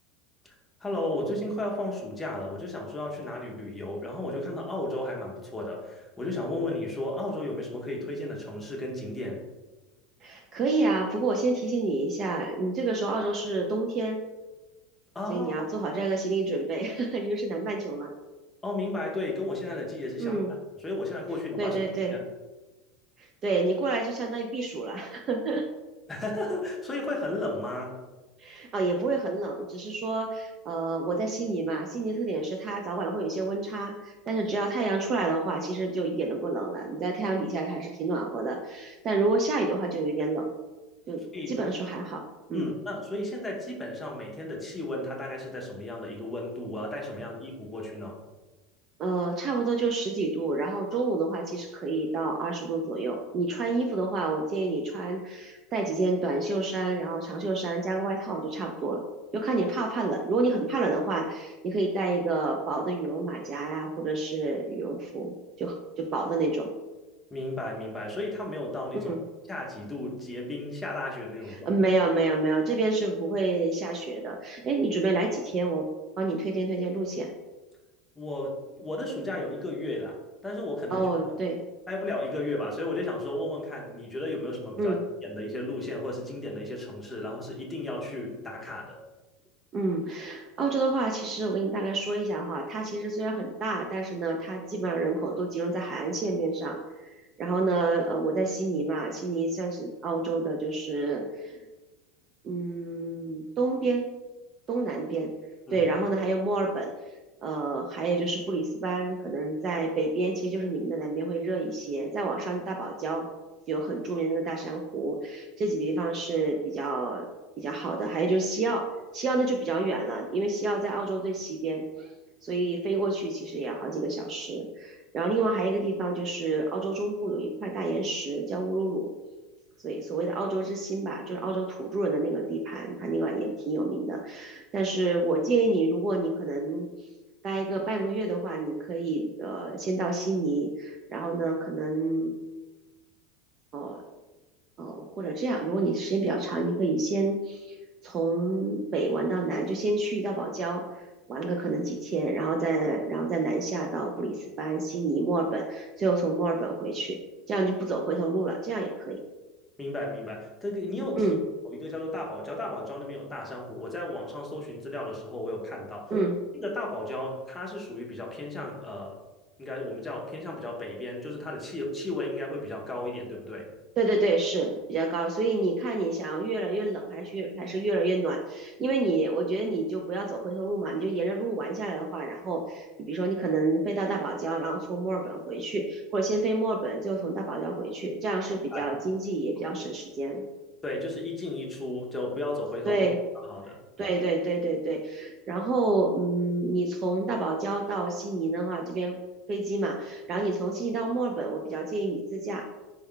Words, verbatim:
Hello，我最近快要放暑假了，我就想说要去哪里旅游，然后我就看到澳洲还蛮不错的，我就想问问你说，澳洲有没有什么可以推荐的城市跟景点？可以啊，不过我先提醒你一下，你这个时候澳洲是冬天，所以你要做好这样一个心理准备，因为是南半球嘛。哦，明白，对，跟我现在的季节是相反嗯，的，所以我现在过去的话对是冬天，对对，对你过来就相当于避暑了。所以会很冷吗？啊，也不会很冷，只是说，呃，我在悉尼嘛，悉尼特点是它早晚会有一些温差，但是只要太阳出来的话，其实就一点都不冷了。你在太阳底下还是挺暖和的，但如果下雨的话就有一点冷，就所以，基本上说还好。嗯，嗯。那所以现在基本上每天的气温它大概是在什么样的一个温度？我要带什么样的衣服过去呢？呃，差不多就十几度，然后中午的话其实可以到二十度左右。你穿衣服的话，我建议你穿带几件短袖衫，然后长袖衫加个外套就差不多了，就看你怕不怕冷。如果你很怕冷的话，你可以带一个薄的羽绒马甲呀，或者是羽绒服，就就薄的那种。明白明白，所以它没有到那种嗯。下几度结冰下大雪的那种呃，状态。没有没有没有，这边是不会下雪的。哎，你准备来几天？我帮你推荐推荐路线。我我的暑假有一个月啦，但是我可能就哦，对，待不了一个月吧，所以我就想说问问看，你觉得有没有什么比较经嗯。典的一些路线，或者是经典的一些城市，然后是一定要去打卡的？嗯，澳洲的话，其实我给你大概说一下哈，它其实虽然很大，但是呢，它基本上人口都集中在海岸线边上。然后呢，呃，我在悉尼嘛，悉尼算是澳洲的，就是嗯东边、东南边，对。然后嗯，呢，还有墨尔本，呃，还有就是布里斯班，可能在北边，其实就是你们的南边会热一些。再往上，大堡礁有很著名的那个大珊瑚，这几个地方是比较比较好的。还有就是西澳。西澳那就比较远了，因为西澳在澳洲最西边，所以飞过去其实也要好几个小时。然后另外还有一个地方就是澳洲中部有一块大岩石叫乌鲁鲁，所以所谓的澳洲之心吧，就是澳洲土著人的那个地盘，它那个也挺有名的。但是我建议你，如果你可能待个半个月的话，你可以呃先到悉尼，然后呢可能哦哦，或者这样，如果你时间比较长，你可以先从北玩到南，就先去到堡礁玩个可能几天，然后再然后再南下到布里斯班、悉尼、墨尔本，最后从墨尔本回去，这样就不走回头路了，这样也可以。明白明白。这个你有提嗯有一个叫做大堡礁，大堡礁那边有大珊瑚，我在网上搜寻资料的时候，我有看到那嗯个大堡礁，它是属于比较偏向呃，应该我们叫偏向比较北边，就是它的气气温应该会比较高一点，对不对？对对对，是比较高，所以你看你想要越来越冷还是越还是越来越暖，因为你我觉得你就不要走回头路嘛，你就沿着路玩下来的话，然后你比如说你可能飞到大堡礁，然后从墨尔本回去，或者先飞墨尔本，最后从大堡礁回去，这样是比较经济也比较省时间。对，就是一进一出，就不要走回头路，对好的。对对对对对，然后嗯，你从大堡礁到悉尼的话，这边飞机嘛，然后你从悉尼到墨尔本，我比较建议你自驾。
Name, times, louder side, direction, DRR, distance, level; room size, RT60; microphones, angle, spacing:
voice 1, 0.8-9.4 15.1-15.5 18.6-20.4 20.8-21.8 22.1-22.2 26.1-28.0 41.3-41.6 42.5-48.2 67.3-69.1 69.5-71.8 78.2-81.1 81.9-89.0 105.7-105.9 159.8-161.3 161.6-166.1 166.6-169.2 169.6-173.7 188.7-188.9 190.8-193.1 193.5-193.8, left 1 dB, 10° left, -1 dB, 0.6 m, -34 dB
voice 2, 10.2-14.2 15.3-18.1 20.2-20.5 21.6-22.2 23.2-25.7 28.4-40.5 41.1-42.7 49.0-59.0 59.3-66.7 69.0-69.2 71.5-75.9 76.2-77.3 80.9-81.6 84.8-85.0 89.7-101.6 102.4-104.1 104.7-105.3 105.7-106.9 107.4-113.2 113.7-117.3 117.6-118.9 119.1-122.1 122.4-129.1 129.8-136.9 137.4-142.4 143.7-144.0 144.8-147.8 148.0-151.0 151.3-157.2 157.5-159.2 161.2-161.4 166.1-166.4 174.0-190.4 192.9-193.2 194.0-199.2 199.5-202.7, right 3 dB, 30° right, 2 dB, 0.3 m, -29 dB
4.2 x 2.2 x 3.6 m, 1.1 s
supercardioid pair, 165°, 0 cm